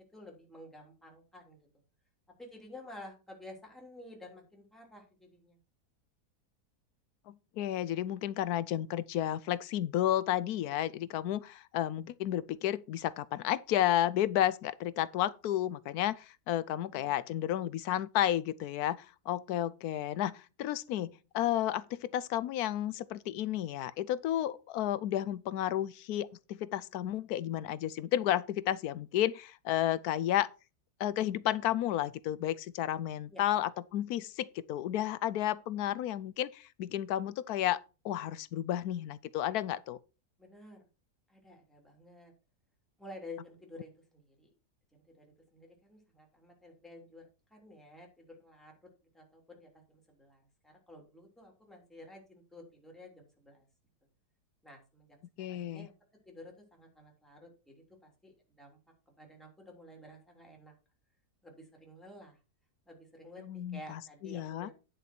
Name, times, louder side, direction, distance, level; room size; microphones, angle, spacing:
voice 1, 0.1-1.7 2.4-5.6 33.3-33.4 40.4-40.8 41.3-42.3 43.0-44.5 44.9-45.2 45.5-48.7 49.1-53.7 54.6-58.8 59.1-60.7 61.4-62.4 62.8-64.7, left 1 dB, ahead, 2.9 m, -52 dB
voice 2, 7.3-30.5 31.0-40.0 55.4-55.9 63.4-64.7, left 12 dB, 75° left, 1.1 m, -32 dB
10.0 x 6.7 x 4.4 m
omnidirectional pair, 1.7 m